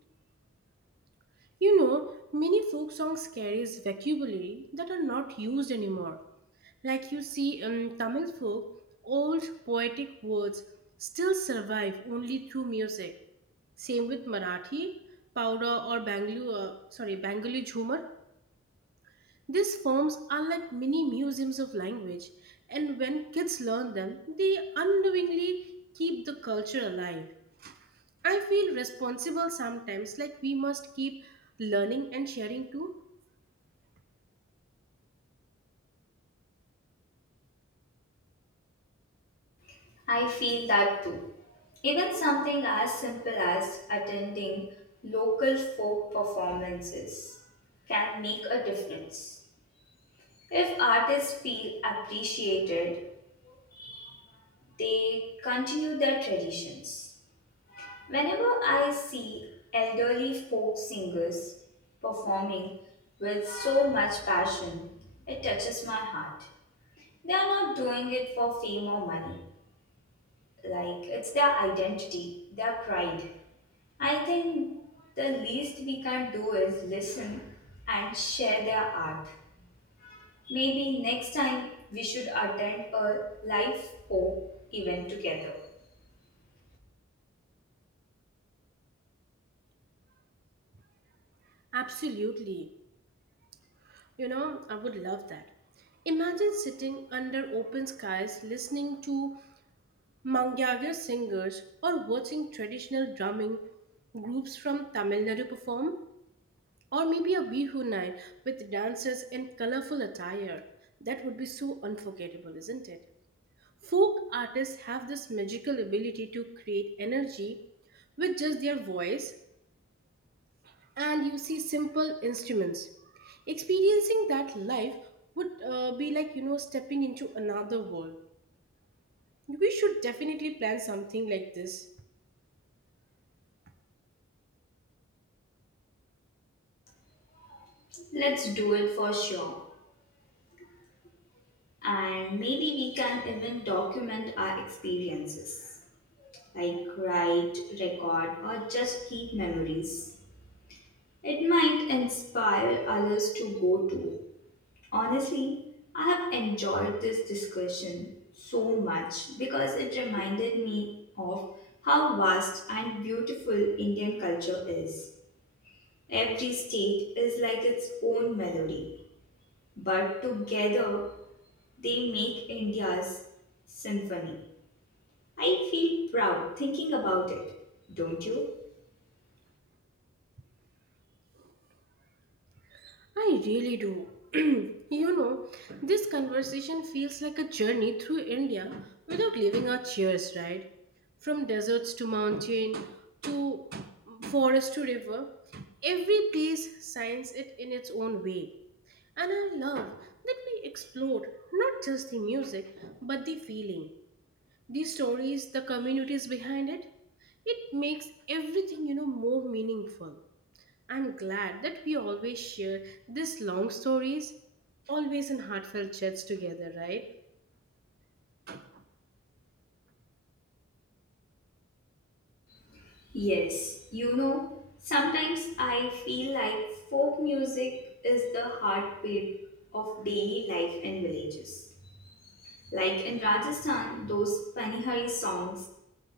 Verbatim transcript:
You know, many folk songs carries vocabulary that are not used anymore. Like you see in Tamil folk, old poetic words still survive only through music. Same with Marathi, Pauda or Bangalore, uh, sorry, Bengali Jhumar. These forms are like mini museums of language, and when kids learn them, they unknowingly keep the culture alive. I feel responsible sometimes, like we must keep learning and sharing too. I feel that too. Even something as simple as attending local folk performances can make a difference. If artists feel appreciated, they continue their traditions. Whenever I see elderly folk singers performing with so much passion, it touches my heart. They are not doing it for fame or money. Like, it's their identity, their pride. I think the least we can do is listen and share their art. Maybe next time we should attend a live folk event together. Absolutely. You know, I would love that. Imagine sitting under open skies listening to Mangyagar singers or watching traditional drumming groups from Tamil Nadu perform. Or maybe a Bihu night with dancers in colorful attire. That would be so unforgettable, isn't it? Folk artists have this magical ability to create energy with just their voice, and you see simple instruments. Experiencing that life would uh, be like, you know, stepping into another world. We should definitely plan something like this. Let's do it for sure. And maybe we can even document our experiences, like write, record, or just keep memories. It might inspire others to go too. Honestly, I have enjoyed this discussion so much because it reminded me of how vast and beautiful Indian culture is. Every state is like its own melody, but together they make India's symphony. I feel proud thinking about it, don't you? I really do. You know, this conversation feels like a journey through India without leaving our chairs, right? From deserts to mountain to forest to river, every place signs it in its own way. And I love that we explored not just the music but the feeling, the stories, the communities behind it. It makes everything, you know, more meaningful. I'm glad that we always share these long stories, always in heartfelt chats together, right? Yes, you know, sometimes I feel like folk music is the heartbeat of daily life in villages. Like in Rajasthan, those Panihari songs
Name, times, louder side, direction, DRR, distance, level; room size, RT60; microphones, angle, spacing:
voice 1, 1.6-6.2 6.8-8.7 9.0-10.6 11.0-13.1 13.8-14.9 15.4-18.1 19.5-25.7 25.9-27.3 27.6-27.7 28.2-31.3 31.6-32.9 91.7-92.7 93.9-95.4 96.1-99.4 100.2-103.6 104.1-106.0 106.9-110.6 111.0-113.0 113.8-117.6 118.2-119.3 121.0-122.9 123.2-125.0 125.4-128.2 129.5-131.9 182.7-190.6 191.2-193.0 193.2-198.5 199.2-203.9 204.7-206.8 207.5-210.2 210.9-214.3 214.9-217.1 218.5-218.6, right 3 dB, 50° right, 10 dB, 0.9 m, -31 dB
voice 2, 40.1-41.2 41.8-44.6 45.0-47.3 47.9-49.3 50.5-52.9 53.4-54.1 54.8-57.1 57.7-59.4 59.7-61.4 62.0-62.7 63.2-64.8 65.3-66.3 67.2-69.4 70.6-73.3 74.0-74.7 75.2-77.4 77.9-79.3 80.0-80.2 80.5-83.8 84.1-84.3 84.7-85.5 137.5-137.6 138.1-139.6 140.6-140.7 141.8-144.6 144.8-145.5 146.5-150.0 151.2-154.1 154.9-155.5 155.9-158.1 158.4-160.9 161.2-161.4 161.8-165.0 166.1-167.8 168.0-168.8 169.8-171.0 171.8-173.1 173.8-174.3 175.4-177.4 178.0-178.4 223.1-224.4 224.8-226.6 226.9-227.7 228.0-229.2 229.7-231.6 232.4-235.6, left 1 dB, 50° left, -3 dB, 5.1 m, -29 dB
20.5 x 8.1 x 5.9 m, 0.82 s
head